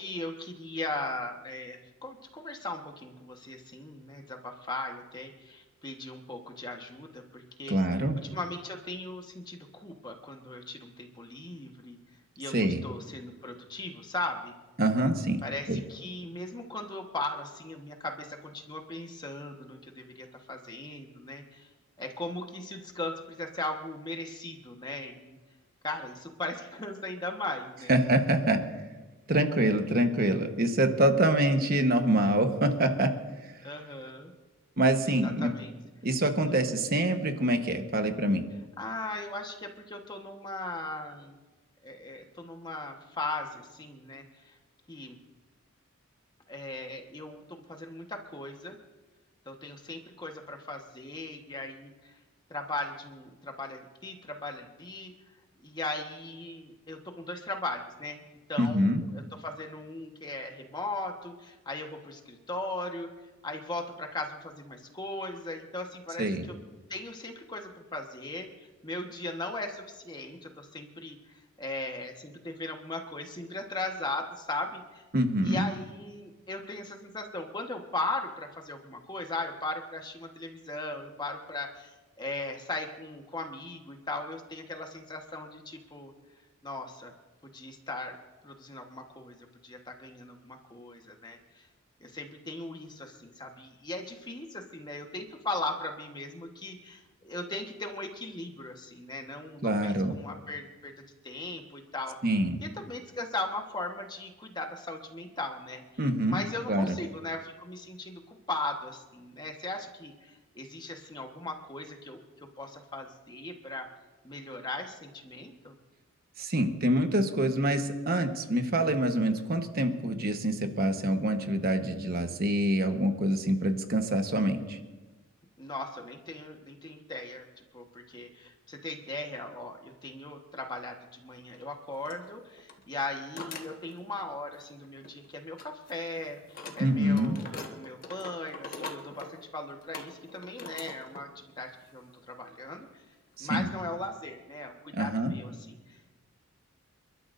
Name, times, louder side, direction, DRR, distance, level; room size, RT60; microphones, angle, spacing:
voice 1, 0.0-7.8 8.3-12.0 12.4-14.5 15.4-21.7 22.0-25.4 25.8-28.0 29.6-30.0 33.6-34.3 35.2-35.7 36.4-36.7 38.8-41.4 41.8-44.6 44.9-45.2 46.5-48.8 49.4-52.2 52.5-55.1 55.6-58.2 58.5-63.1 63.4-66.5 66.9-75.0 75.4-86.1 86.6-87.1 87.4-88.2 88.4-89.4 89.6-91.7 92.0-100.9 101.2-102.2 102.6-112.2 112.6-113.9 114.2-115.8 125.6-127.5 127.7-143.0 143.4-146.0, left 2 dB, 20° left, 3 dB, 1.3 m, -38 dB
voice 2, 7.7-8.2 12.5-12.8 14.8-15.4 15.7-15.8 27.9-28.6 29.3-33.1 34.8-35.5 36.0-38.4 58.6-59.0 66.2-66.4 75.1-75.7 99.6-100.1 102.2-102.6 106.0-106.4 106.7-107.0 116.4-124.8 136.8-137.4 143.4-143.7 144.9-145.3, right 1 dB, 45° right, 6 dB, 1.2 m, -26 dB
sound 1, 131.5-131.7 132.0-132.2 132.6-132.8 133.4-134.3 134.6-135.3 135.6-141.3 141.6-141.9 142.6-142.7 143.3-143.6, left 3 dB, 40° left, 1.5 m, -43 dB
29.5 x 12.5 x 2.7 m, 1.2 s
head